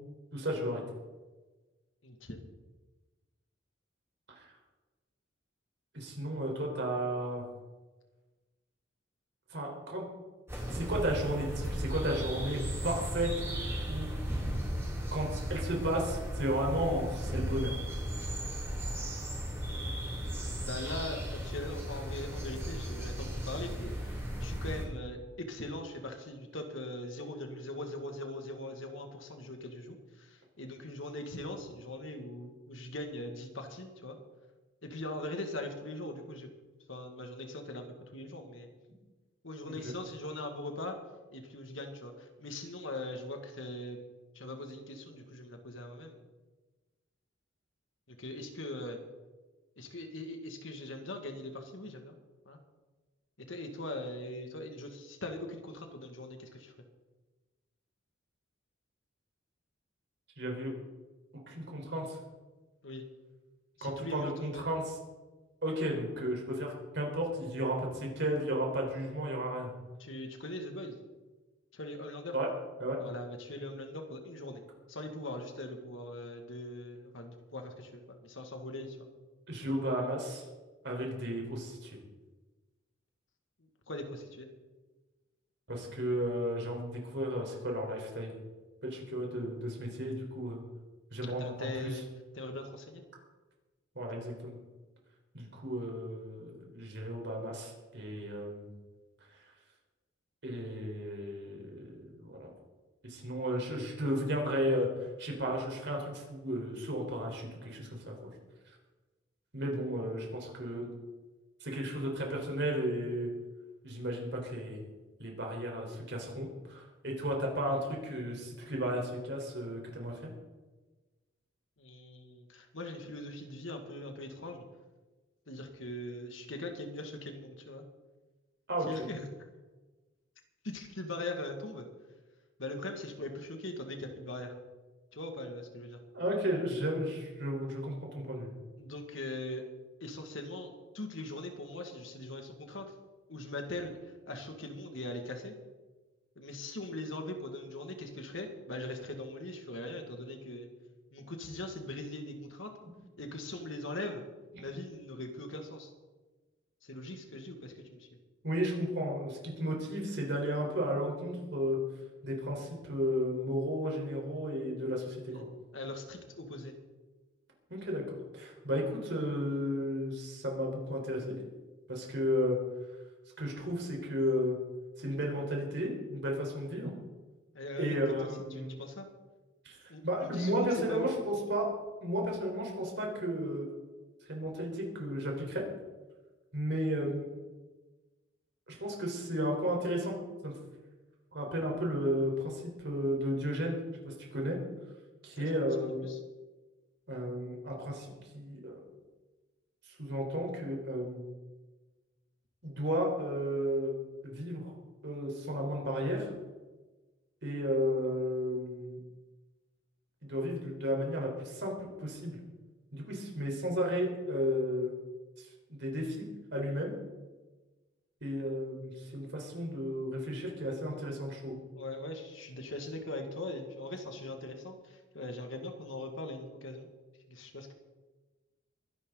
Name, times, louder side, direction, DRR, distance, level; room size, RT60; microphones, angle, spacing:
voice 1, 0.3-0.8 4.3-4.5 5.9-7.5 9.5-10.0 10.7-13.3 13.9-14.1 15.1-17.8 39.7-39.9 60.4-60.7 61.5-62.2 63.8-65.0 65.6-69.7 72.3-72.5 72.8-73.0 79.5-80.4 80.8-81.9 85.7-88.3 88.8-90.6 91.1-92.0 94.0-94.6 95.3-98.7 100.4-102.5 103.0-104.9 105.2-108.3 109.5-110.9 111.6-113.3 113.8-114.8 115.2-120.3 128.7-128.9 136.1-138.5 158.4-161.8 162.2-165.4 167.7-171.4 171.9-172.6 173.4-174.6 175.0-176.9 177.8-178.6 179.6-179.8 180.0-181.7 182.0-183.7 184.3-185.6 186.5-187.3 188.7-190.5 191.3-194.6 195.2-196.0 197.1-198.9 200.0-201.2 202.6-203.9 204.2-204.8 205.0-206.3 207.4-209.0 210.2-212.4 212.9-214.9 215.4-216.9 218.2-221.6, equal, 65° right, 0 dB, 4.3 m, -34 dB
voice 2, 2.0-2.4 19.6-34.2 34.8-36.5 36.9-37.9 38.1-38.7 39.4-41.0 41.3-44.1 44.3-46.2 48.1-49.0 49.8-52.1 52.5-52.6 53.5-56.7 62.8-63.0 63.8-64.7 70.0-71.0 71.7-72.3 73.0-74.6 74.9-79.0 81.0-81.1 83.6-84.5 91.2-92.0 92.3-93.0 121.8-124.6 125.5-127.8 128.9-129.2 130.6-131.9 132.6-134.5 135.1-136.0 138.8-139.6 140.0-142.9 143.3-145.5 146.4-150.7 151.1-152.7 153.2-154.2 154.6-155.9 156.8-158.1 165.3-165.4 165.7-166.7 177.5-178.0 178.5-179.1 179.9-181.3 195.3-195.5 195.8-196.2 221.8-226.9 227.3-227.7, left 1 dB, 90° left, 4 dB, 2.2 m, -41 dB
side street, 10.5-24.9, equal, 15° right, 3.5 m, -36 dB
22.5 x 11.0 x 4.0 m, 1.2 s
head